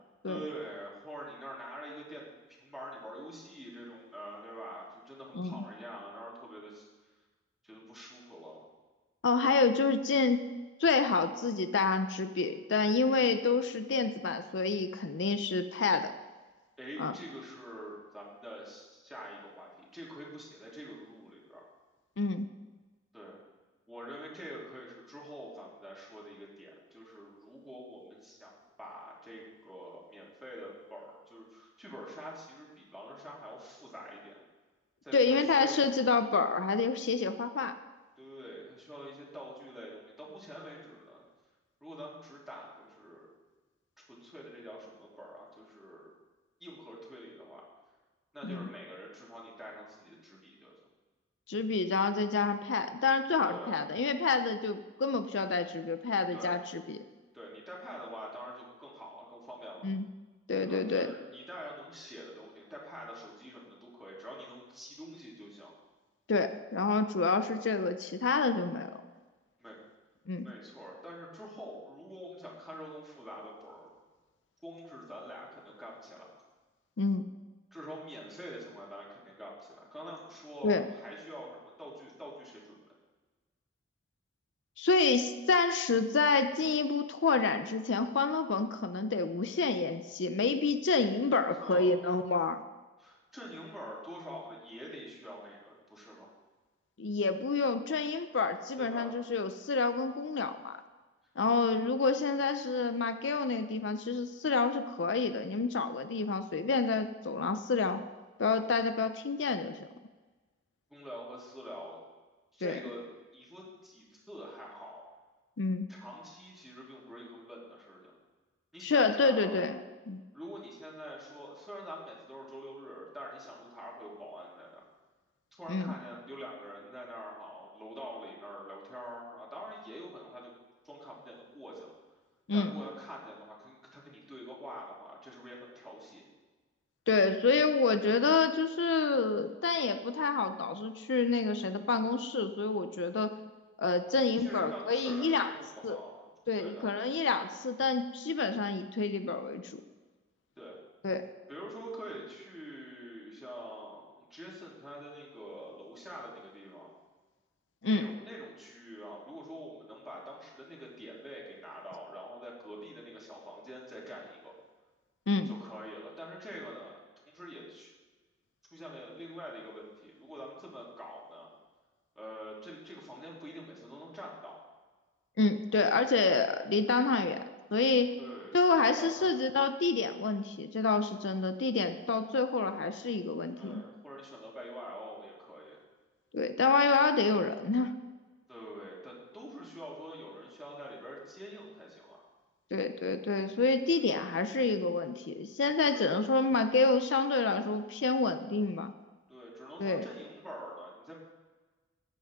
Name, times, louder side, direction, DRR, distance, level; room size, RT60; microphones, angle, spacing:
voice 1, 0.2-7.1 7.6-8.6 16.8-21.6 23.1-23.4 23.9-34.4 35.0-35.9 38.2-41.2 41.8-43.3 44.0-46.1 46.6-47.6 48.3-50.7 53.4-53.9 56.3-56.5 57.3-59.8 60.6-65.7 69.6-69.8 70.4-73.9 74.6-76.3 77.7-82.8 91.3-92.0 93.0-96.3 98.8-99.1 110.9-112.0 112.5-113.0 113.3-115.0 115.9-118.1 118.7-119.6 120.3-124.8 125.6-130.5 130.8-131.9 132.5-136.2 144.0-146.3 146.6-146.9 150.6-150.8 151.5-156.9 157.8-164.5 165.4-167.0 167.3-167.9 168.7-171.5 172.1-174.6 178.2-179.5 183.6-185.8 188.5-192.2 194.1-194.3 195.8-196.3 199.3-201.2, equal, ahead, -6 dB, 3.1 m, -46 dB
voice 2, 5.3-5.6 9.2-10.4 10.8-16.1 17.0-17.1 22.2-22.5 35.1-37.7 48.4-48.7 51.5-57.0 59.8-60.1 60.5-61.1 66.3-68.9 70.3-70.4 77.0-77.3 80.6-80.9 84.8-92.6 97.0-100.8 101.4-108.0 108.4-109.9 112.6-112.8 115.6-115.9 118.8-120.2 125.7-125.9 132.5-132.7 137.1-143.4 143.8-145.5 145.8-146.0 146.5-149.8 151.0-151.2 157.8-158.0 165.3-165.5 175.4-177.4 177.7-178.2 178.5-183.8 186.3-187.9 192.7-198.9 199.8-200.0, left 4 dB, 80° left, 10 dB, 0.6 m, -28 dB
15.0 x 10.0 x 3.6 m, 1.2 s
head